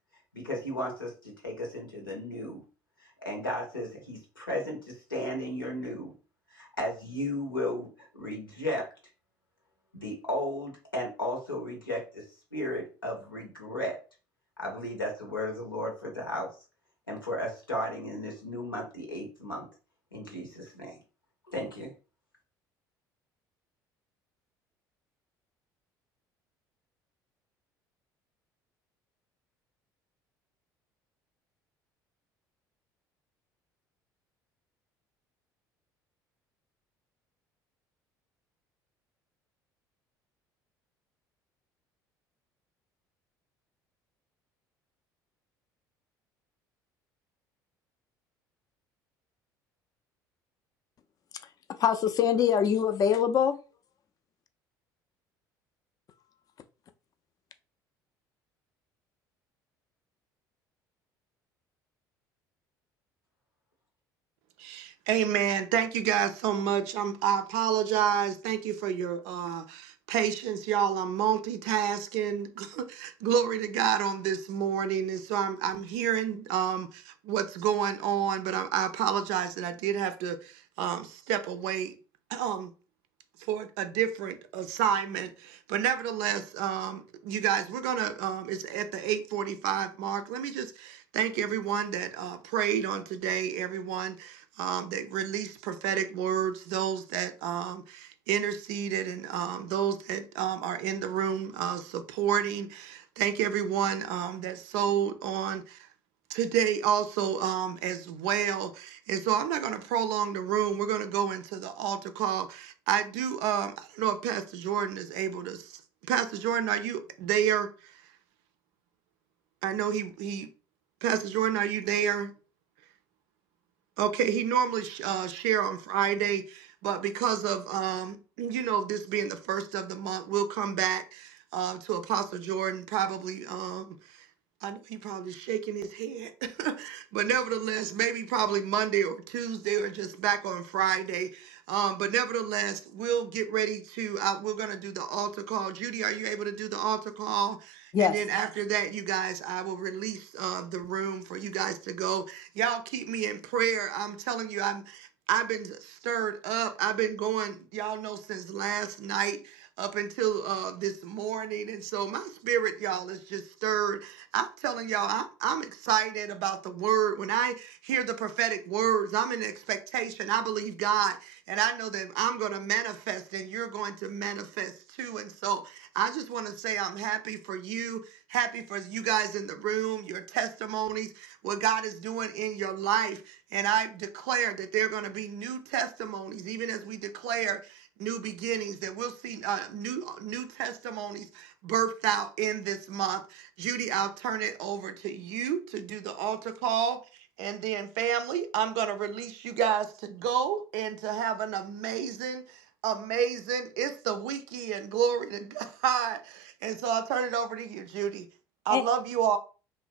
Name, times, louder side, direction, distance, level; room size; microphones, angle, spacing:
voice 1, 0.3-2.6 3.2-6.1 6.5-8.9 9.9-12.2 12.5-14.0 14.6-16.5 17.1-19.7 20.1-21.0 21.5-21.9, left 1 dB, 90° left, 0.7 m, -34 dB
voice 2, 51.8-53.6 147.9-148.2 208.7-208.8, left 8 dB, 35° left, 0.4 m, -24 dB
voice 3, 64.6-82.0 82.3-82.7 83.5-105.8 106.3-115.8 116.1-117.7 119.6-120.5 121.0-122.3 124.0-134.0 134.6-197.0 197.4-208.3 208.7-209.4, right 9 dB, 60° right, 0.4 m, -30 dB
3.1 x 2.0 x 2.5 m
figure-of-eight pair, 60°, 11 cm